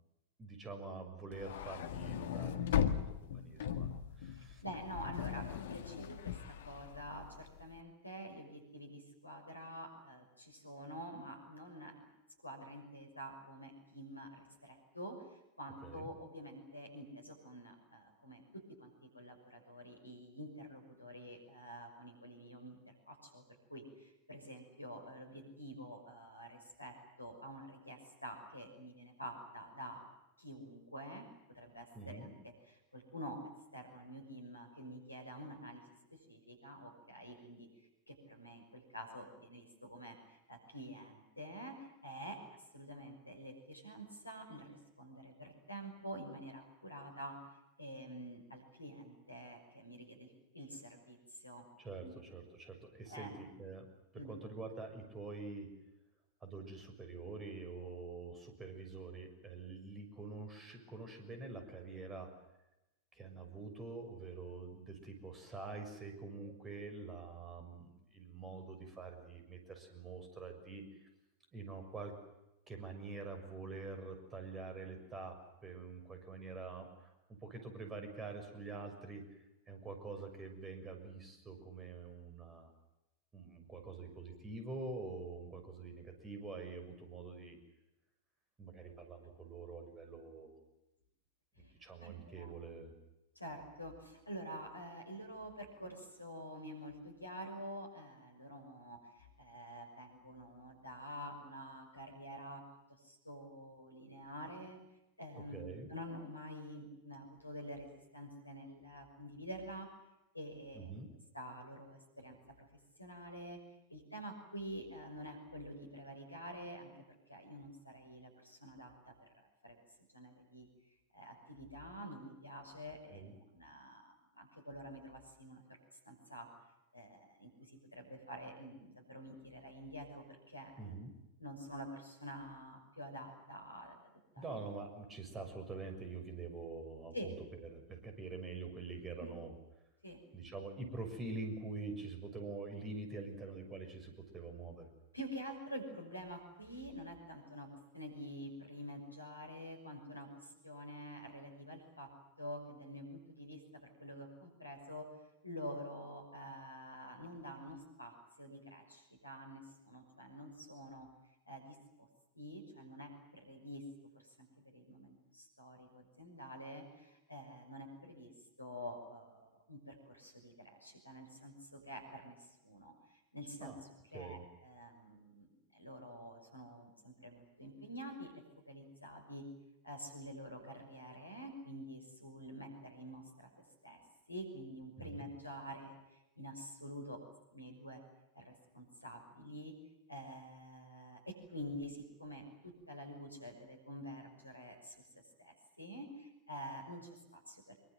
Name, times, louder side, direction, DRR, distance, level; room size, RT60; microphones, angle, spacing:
voice 1, 0.4-3.9 4.2-4.6 15.8-16.1 31.9-32.3 51.8-55.7 56.4-62.3 63.1-70.8 71.5-72.1 72.7-79.2 79.7-82.7 83.3-87.6 88.6-90.6 91.6-92.9 105.3-105.9 110.7-111.1 123.1-123.3 130.8-131.1 134.4-137.3 137.6-139.5 140.3-144.9 173.6-173.8 174.1-174.4 185.0-185.3, right 3 dB, 20° right, 5 dB, 6.5 m, -46 dB
sound 1, 1.3-7.6, left 9 dB, 60° left, 1.5 m, -38 dB
voice 2, 4.3-6.4 6.6-12.0 12.4-23.4 23.7-30.0 30.4-31.3 31.5-32.3 32.7-33.4 33.7-35.8 36.1-37.7 38.1-42.4 42.7-51.7 52.0-52.2 53.0-53.3 54.1-54.3 91.6-91.7 92.0-92.5 93.3-102.6 103.0-104.8 105.2-109.9 110.3-110.9 111.3-112.7 113.0-113.6 113.9-116.9 117.3-119.3 119.6-119.8 120.1-120.7 121.1-125.8 126.0-126.5 126.9-130.9 131.4-134.5 137.1-137.3 139.2-139.3 140.0-140.2 145.1-147.7 147.9-152.1 152.4-155.1 155.4-161.1 161.5-162.1 162.3-163.9 164.1-164.5 164.7-168.3 168.6-173.7 174.1-178.3 178.7-179.5 179.8-183.5 183.8-184.0 184.3-187.2 187.5-188.0 188.3-189.8 190.1-195.1 195.4-197.8, equal, 85° left, 5 dB, 6.0 m, -48 dB
26.5 x 24.0 x 7.9 m, 0.94 s
figure-of-eight pair, 90°, 0 cm